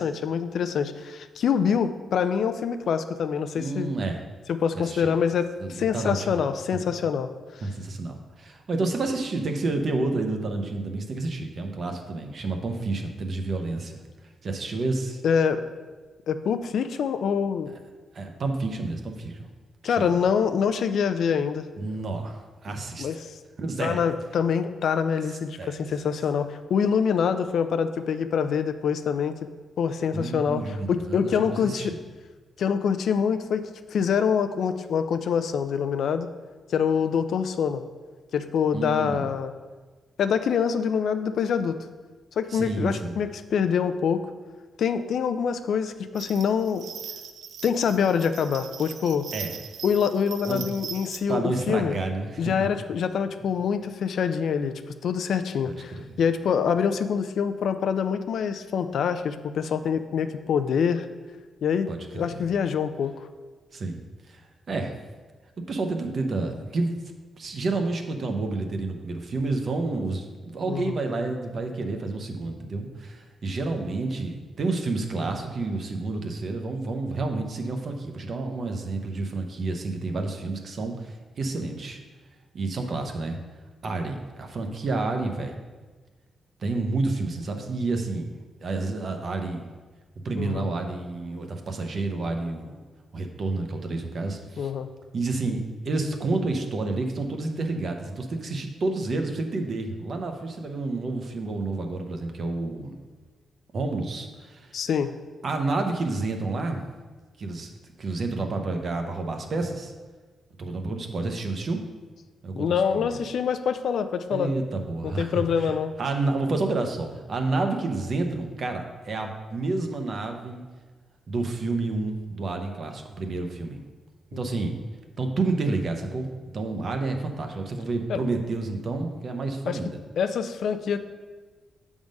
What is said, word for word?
É muito interessante. Kill Bill, pra mim, é um filme clássico também. Não sei se, hum, é. se eu posso considerar, mas é sensacional, sensacional. É sensacional. Bom, então você vai assistir, tem que ser, tem outro aí do Tarantino também que você tem que assistir, que é um clássico também, que chama Pulp Fiction, Tempos de Violência. Já assistiu esse? É, é Pulp Fiction ou... É, é Pulp Fiction mesmo, Pulp Fiction. Cara, não, não cheguei a ver ainda. Não, assista. Mas... Tá na, também tá na minha lista, tipo assim, sensacional. O Iluminado foi uma parada que eu peguei pra ver depois também, que, pô, sensacional. O, o que eu não curti, que eu não curti muito foi que tipo, fizeram uma, uma continuação do Iluminado, que era o Doutor Sono, que é tipo, da... É da criança do Iluminado depois de adulto. Só que meio, eu acho que meio que se perdeu um pouco. Tem, tem algumas coisas que, tipo assim, não... Tem que saber a hora de acabar. Ou, tipo, é. o, Il o Iluminado em, em si, o filme, estragar, né? já, era, tipo, já tava, tipo, muito fechadinho ali, tipo, tudo certinho. E aí, tipo, abriu um segundo filme pra uma parada muito mais fantástica, tipo, o pessoal tem meio que poder. E aí, eu acho que viajou um pouco. Sim. É. O pessoal tenta... tenta que, geralmente, quando tem uma boa bilheteria no primeiro filme, eles vão... Os, alguém vai lá e vai querer fazer um segundo, entendeu? Geralmente, tem uns filmes clássicos que o segundo e o terceiro vão, vão realmente seguir uma franquia. Vou te dar um, um exemplo de franquia, assim, que tem vários filmes que são excelentes. E são clássicos, né? Alien. A franquia Alien, velho, tem muito filme, assim, sabe? E, assim, a, a Alien, o primeiro lá, o Alien, o oitavo passageiro, o Alien, o Retorno, que é o três, no caso. Uhum. E, assim, eles contam a história ali, que estão todos interligados. Então, você tem que assistir todos eles pra você entender. Lá na frente, você vai ver um novo filme, ou um novo agora, por exemplo, que é o... Romulus. Sim. A nave que eles entram lá, que eles, que eles entram lá para pegar, para roubar as peças. Estou contando um pouco de spoiler. Assistiu? Assistiu? Não, não assisti, mas pode falar, pode falar. Eita, porra. Não tem problema, não. A, vou fazer um pedaço só. A nave que eles entram, cara, é a mesma nave do filme um do Alien clássico, o primeiro filme. Então, assim, estão tudo interligado, sacou? Então, Alien é fantástico. Se você for ver é. Prometheus, então, é mais fácil ainda. Essas franquias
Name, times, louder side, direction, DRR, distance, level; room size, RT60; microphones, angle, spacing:
voice 1, 0.0-3.9 4.5-7.6 15.2-15.6 16.3-17.7 19.8-21.6 23.0-23.2 23.8-29.3 29.8-31.9 32.6-36.3 36.7-37.8 38.3-39.5 40.2-41.8 42.4-44.2 44.8-46.9 47.6-49.3 49.8-51.9 52.4-61.1 61.6-63.1 70.7-71.0 90.4-90.7 94.6-94.9 104.7-105.1 112.6-114.5 115.0-116.0 124.3-124.4 128.1-128.2 129.7-129.8 130.2-131.0, left 7 dB, 65° left, 10 dB, 0.4 m, -25 dB
voice 2, 3.5-4.2 4.7-5.2 5.6-6.5 7.6-14.0 14.4-15.2 18.1-19.4 19.8-20.1 21.8-23.1 23.6-24.0 25.6-25.7 26.0-26.2 30.1-32.0 38.7-39.3 42.5-43.2 49.3-49.5 50.4-50.7 51.3-52.4 55.7-56.2 61.9-62.4 63.7-64.4 64.7-64.9 65.7-66.9 67.4-82.0 82.5-83.4 83.8-85.6 86.6-88.3 88.6-89.7 90.2-92.8 93.1-94.7 95.1-103.0 103.7-104.8 105.4-106.8 107.4-107.7 108.0-109.9 110.6-111.8 112.4-113.2 114.3-120.6 121.3-123.8 124.3-124.8 125.2-130.0, right 3 dB, 45° right, 5 dB, 0.7 m, -29 dB
sound 1, 46.1-51.2, right 7 dB, 80° right, 0.4 m, -40 dB
7.5 x 3.6 x 5.2 m, 1.3 s
wide cardioid pair, 155°, 0 cm